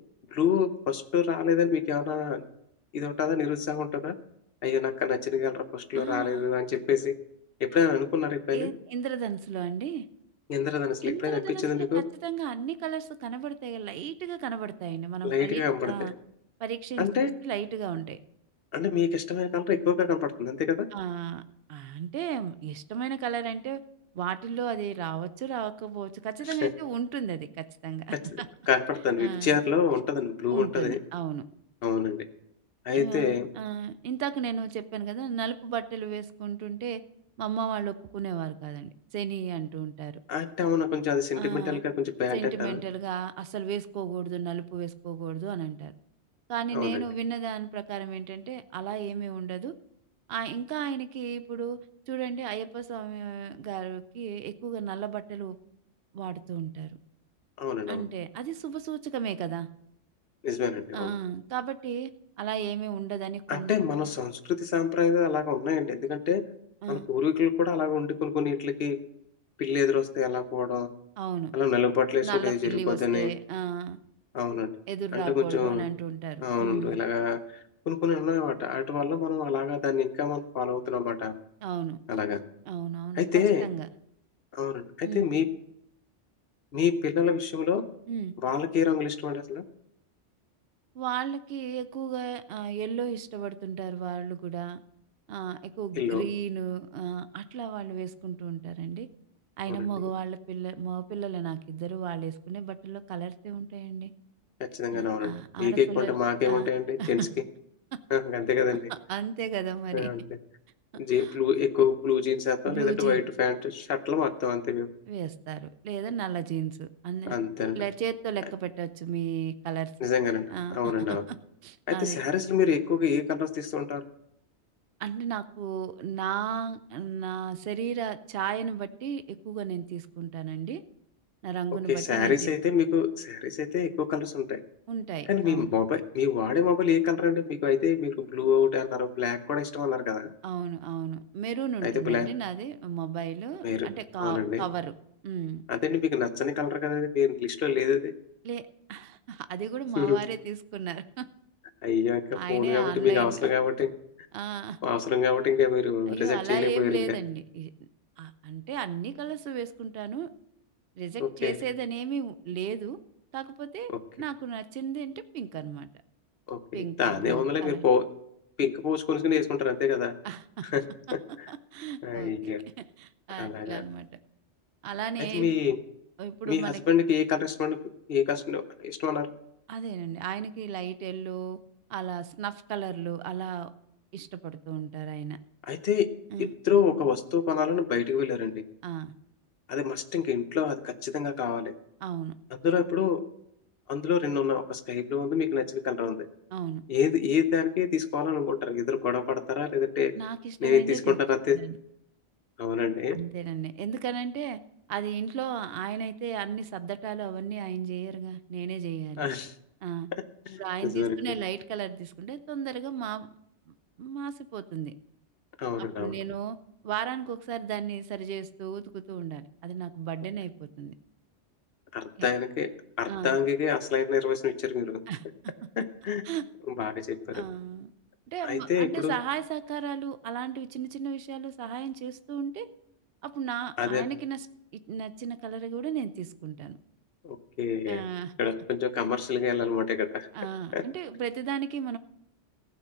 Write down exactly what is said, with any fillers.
Clue ఫస్ట్‌లో రాలేదని మీకేమన్నా ఇదుంటదా? నిరుత్సాహం ఉంటదా? అయ్యో! నాకు నచ్చిన కలర్ ఫస్ట్‌లో రాలేదు ఆ! అని చెప్పేసి ఎప్పుడైనా అనుకున్నారా ఎప్పుడైనా? ఏది 'ఇంద్రధనుస్సులో' అండి? ఇంద్రధనుస్సులో ఎప్పుడైనా అనిపించిందా 'ఇంద్రధనుస్సులో' మీకు? ఖచ్చితంగా అన్ని కలర్స్ కనబడతాయి. లైట్‌గా కనబడతాయండి. మనం లైట్‌గా పరీక్ష ఆ! కనపడతాయి. పరీక్షించి అంటే చూస్తే లైట్‌గా ఉంటాయి. అంటే మీకిష్టమైన కలర్ ఎక్కువగా కనపడుతుంది. అంతే కదా? ఆ! అంటే ఇష్టమైన కలర్ అంటే వాటిల్లో అది రావచ్చు, రాకపోవచ్చు. ఖచ్చితంగా అయితే ఉంటుందది ఖచ్చితంగా. ఖచ్చితంగా కనపడుతుంది. ఆ! 'విప్‌చార్‌లో' ఉంటదండి. బ్లూ ఉంటది. ఉంటుంది. అవును. అవునండి. అయితే ఆహ్, ఆహ్, ఇందాక నేను చెప్పాను గదా! నలుపు బట్టలు వేసుకుంటుంటే మా అమ్మ వాళ్ళు ఒప్పుకునేవారు కాదండి. శని అంటూ ఉంటారు. అంటే అవునా కొంచెం అది ఆ! సెంటిమెంటల్‌గా కొంచెం బ్యాడ్ అంటారా? సెంటిమెంటల్‌గా అస్సలు వేసుకోకూడదు, నలుపు వేసుకోకూడదు అనంటారు. కానీ నేను అవునండి. విన్న దాని ప్రకారం ఏంటంటే, అలా ఏమీ ఉండదు. ఆహ్, ఇంకా ఆయనకి ఇప్పుడు చూడండి అయ్యప్ప స్వామి గారికి ఎక్కువగా నల్ల బట్టలు వాడుతూ ఉంటారు. అవునండి. అవును. అంటే అది శుభ సూచకమే కదా! నిజమేనండి. ఆ! అవును. కాబట్టి అలా ఏమీ ఉండదని కొన్ అంటే మన సంస్కృతి సాంప్రదాయాలు అలాగా ఉన్నాయండి. ఎందుకంటే ఆ! మన పూర్వీకులు కూడా అలాగ ఉండి కొన్ని కొన్ని ఈట్లికి పిల్లెదురొస్తే ఎలా పోవడం, అవును. అలా నలుగు నల్ల బట్టలేసుకుంటే ఏదో పిల్లి వస్తే జరిగిపోద్దని ఆ! అవునండి. ఎదురు అంటే కొంచెం రాకూడదు అని అంటూ ఉంటారు. అవునండి. హ్మ్. ఇలాగా కొన్ని కొన్ని ఉన్నాయన్నమాట. ఆటి వల్ల మనం అలాగా దాన్ని ఇంకా మనం ఫాలో అవుతున్నామాట. అవును. అలాగా. అవునవును. అయితే ఖచ్చితంగా. అవునండి. అయితే హ్మ్. మీ మీ పిల్లల విషయంలో హ్మ్. వాళ్ళకి ఏ రంగులిష్టమండి అసలు? వాళ్ళకి ఎక్కువగా ఆహ్, యెల్లో ఇష్టపడుతుంటారు వాళ్ళు కూడా. ఆహ్, ఎక్కువ యెల్లో. గ్రీను ఆహ్, అట్లా వాళ్ళు వేసుకుంటూ ఉంటారండి. అయినా అవునండి. మగవాళ్ళ పిల్ల మగ పిల్లలే నాకిద్దరు వాళ్ళేసుకునే బట్టల్లో కలర్సే ఉంటాయండి. ఆ! ఖచ్చితంగానే ఆ! అవునండి. మీకెక్కువుంటే ఆడపిల్లలు ఆ! మాకేముంటాయండి జెంట్స్‌కి. ఆ! అంతే కదండీ. అంతే గదా ఆ! మరి. అంతే. జీ బ్లూ ఎక్కువ బ్లూ జీన్స్ ఏత్తాం. బ్లూ లేదంటే జీన్స్ వైట్ ప్యాంట్, షర్ట్‌లు మారుతాం అంతే మేము. వేస్తారు. లేదా నల్ల జీన్స్. అన్ని అంతే అండి. లే చేత్తో లెక్క పెట్టొచ్చు మీ కలర్స్. నిజంగానండి. ఆ! అవునండి. అవును. అయితే అది. శారీస్‌లో మీరు ఎక్కువగా ఏ కలర్స్ తీస్తూ ఉంటారు? అంటే నాకు నా నా శరీర ఛాయను బట్టి ఎక్కువగా నేను తీసుకుంటానండి. నా రంగుని ఓకే. బట్టి నేను శారీస్ అయితే తీసుకుంటా. మీకు శారీస్ అయితే ఎక్కువ కలర్స్ ఉంటాయి. ఉంటాయి. కానీ మీ అవును. మొబైల్ మీ వాడే మొబైల్ ఏ కలర్ అండి? మీకు అయితే మీకు బ్లూ ఒకటి అన్నారు. బ్లాక్ కూడా ఇష్టం అన్నారు కదా! అవును. అవును. మెరూన్ అయితే ఉంటుందండి బ్లాక్ నాది మొబైలు. మీరు అంటే క అవునండి. కవరు. హ్మ్. అదేండి మీకు నచ్చని కలర్ కదా! అది మీ లిస్ట్‌లో లేదది. లే అది గూడా మా వారే తీసుకున్నారు. అయ్యో! ఇంకా ఫోను ఆయనే కాబట్టి మీకు ఆన్‌లైన్‌లో అవసరం కాబట్టి ఆ! అవసరం కాబట్టి ఇంకా మీరు అయ్యో! రిజెక్ట్ అలా ఏం చేయలేకపోయారింకా. లేదండి. ఇ ఆహ్, అంటే అన్ని కలర్స్ వేసుకుంటాను. Reject okay. చేసేదనేమి లేదు. కాకపోతే ఓకే. నాకు నచ్చింది అంటే పింక్ అనమాట. ఓకే. పింక్, బ్లూ దానిదేముందిలే మీరు కలర్. పో పింక్ పౌచ్ కొనుక్కొని యేసుకుంటారు అంతే కదా! ఓకే. అయ్యో! అట్లా అలాగా. అనమాట. అలానే అయితే మీ ఇప్పుడు మీ మనకి హస్బెండ్‌కి ఏ కలర్ ఇష్టమండి? ఏ కస్టం ఇష్టమన్నారు? అదేనండి. ఆయనకి లైట్ యెల్లో అలా స్నఫ్ కలర్‌లు అలా ఇష్టపడుతూ ఉంటారాయన. అయితే హ్మ్. ఇద్దరు ఒక వస్తువు కొనాలని బయటికి వెళ్లారండి. ఆ! అది మస్ట్ ఇంక ఇంట్లో అది ఖచ్చితంగా కావాలి. అవును. అందులో ఇప్పుడు అందులో రెండు ఉన్నాయి. ఒక స్కై బ్లూ ఉంది. మీకు నచ్చిన కలర్ ఉంది. అవును. ఏది ఏది దానికి తీసుకోవాలనుకుంటారు? ఇద్దరు గొడవ పడతారా? లేదంటే నేనిది నాకిష్టమైందే తీసుకుంటాను అది తీసుకుంటాను. అవునండి. అంతేనండి. ఎందుకనంటే, అది ఇంట్లో ఆయనైతే అన్ని సర్దటాలు అవన్నీ ఆయన జెయ్యరుగా. నేనే జెయ్యాలి. ఆ! ఇప్పుడు ఆయన తీసుకునే నిజమేనండి. లైట్ కలర్ తీసుకుంటే తొందరగా మా మాసిపోతుంది. అవునండి. అప్పుడు అవును. నేను వారానికొకసారి దాన్ని సరిజేస్తూ, ఉతుకుతూ ఉండాలి. అది నాకు బర్డెన్ అయిపోతుంది. ఎ అర్థానికి ఆ! అర్ధాంగికి అసలైన నిర్వచనం ఇచ్చారు మీరు. బాగా ఆ! చెప్పారు. అంటే మ అయితే అంటే ఇప్పుడు సహాయ సహకారాలు అలాంటివి చిన్న చిన్న విషయాల్లో సహాయం చేస్తూ ఉంటే, అప్పుడు నా అదే ఆయనకి నస్ నచ్చిన కలర్ గూడా నేను తీసుకుంటాను. ఓకే. ఆ! ఇక్కడ కొంచెం కమర్షియల్‌గా ఎళ్ళాలన్నమాట ఇక్కడ. ఆ! అంటే ప్రతిదానికి మనం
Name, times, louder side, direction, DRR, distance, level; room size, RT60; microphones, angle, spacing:
voice 1, 0.3-2.4 2.9-4.2 4.6-7.1 7.6-8.7 10.5-12.0 15.2-16.1 17.0-17.3 18.7-20.9 26.5-26.7 28.7-31.0 31.8-32.3 32.8-33.5 40.3-42.8 46.7-47.0 57.6-58.0 60.4-61.1 63.5-66.4 66.9-69.0 69.6-70.9 71.5-73.3 74.3-74.7 75.1-75.8 76.4-77.4 77.9-81.3 82.1-82.4 83.1-83.7 84.5-85.5 86.7-87.9 88.4-89.7 96.0-96.2 99.7-99.8 104.6-105.3 105.6-107.2 108.1-108.9 109.9-110.4 110.9-114.9 117.2-117.8 120.0-120.4 120.7-121.2 121.9-124.0 131.9-134.6 135.3-140.3 141.8-142.3 143.6-143.9 144.2-144.6 145.7-148.1 150.0-150.2 151.8-153.9 154.8-157.2 161.2-161.6 163.9-164.0 166.5-168.1 168.6-170.1 170.6-170.8 171.1-171.5 172.0-172.6 173.4-173.8 175.2-175.8 176.5-177.8 178.1-179.3 185.7-186.1 186.4-188.6 189.7-191.7 192.6-193.2 193.9-196.3 196.9-200.1 200.6-201.6 202.6-203.2 209.2-209.5 210.5-211.4 215.6-216.1 221.9-222.7 223.0-225.0 225.8-226.2 226.7-227.4 228.4-229.2 233.8-234.1 237.2-238.0 238.4-240.3 240.7-240.8, left 7 dB, 60° left, 11 dB, 1.0 m, -27 dB
voice 2, 5.9-6.5 8.5-10.1 11.0-16.1 16.6-18.2 20.9-21.4 21.7-23.8 24.1-28.5 29.2-29.6 30.5-31.4 32.9-37.0 37.4-40.2 41.3-41.8 42.3-45.9 46.5-49.7 50.3-55.6 56.1-57.0 57.9-59.7 60.9-63.7 66.8-67.1 71.2-71.6 72.2-74.0 74.9-77.0 81.6-82.0 82.7-83.2 83.6-83.9 85.0-85.3 88.1-88.3 90.9-94.8 95.3-99.1 99.6-104.1 104.9-106.1 106.5-106.7 107.0-107.3 107.9-108.0 108.9-110.1 111.2-111.3 112.7-113.2 115.1-117.4 117.7-119.9 120.5-121.2 121.6-122.2 125.0-130.8 131.4-132.5 134.9-135.7 140.4-144.9 145.2-145.6 148.4-148.6 148.9-151.3 152.3-153.4 154.3-154.8 156.1-157.7 158.2-160.3 161.0-163.0 163.3-165.9 166.7-167.8 170.2-170.7 171.5-172.5 172.8-174.1 174.8-175.5 176.2-176.8 179.7-181.6 181.9-183.7 184.1-185.4 186.3-186.5 188.8-189.1 192.0-192.4 196.5-196.8 200.2-201.2 201.5-201.8 203.1-204.6 204.9-209.3 209.8-210.1 210.6-213.3 213.7-214.9 215.8-216.6 216.8-220.9 222.2-222.3 223.1-223.4 225.1-225.5 226.2-226.5 227.3-227.9 228.3-232.7 233.2-234.5 234.9-236.8 237.9-238.3 240.3-242.0, right 9 dB, 60° right, 14 dB, 0.8 m, -34 dB
15.0 x 6.1 x 6.2 m, 0.75 s
omnidirectional pair, 1.2 m